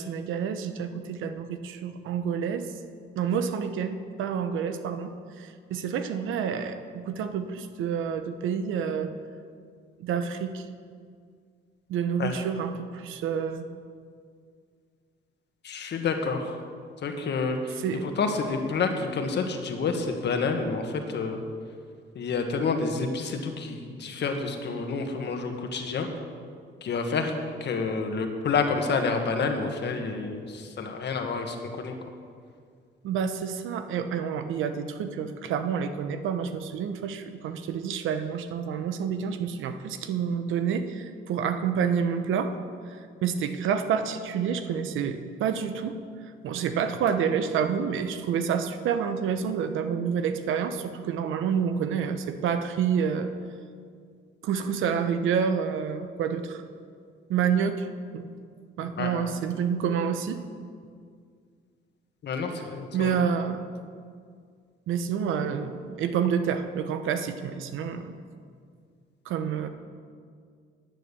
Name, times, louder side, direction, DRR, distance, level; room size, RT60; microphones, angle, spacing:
voice 1, 0.0-2.7 3.2-9.1 10.0-10.7 11.9-13.7 17.8-18.1 33.0-42.5 42.9-45.9 46.4-53.3 54.4-56.6 57.3-57.9 58.1-58.3 58.8-60.4 62.9-63.7 64.9-68.2 69.3-69.7, right 7 dB, 85° right, 9 dB, 0.9 m, -28 dB
voice 2, 15.6-16.6 17.0-21.4 22.1-26.1 26.8-27.3 27.6-31.9 59.0-59.1 62.2-63.2, left 4 dB, 60° left, 4 dB, 1.6 m, -29 dB
10.0 x 9.2 x 6.9 m, 2.1 s
cardioid pair, 90°, 20 cm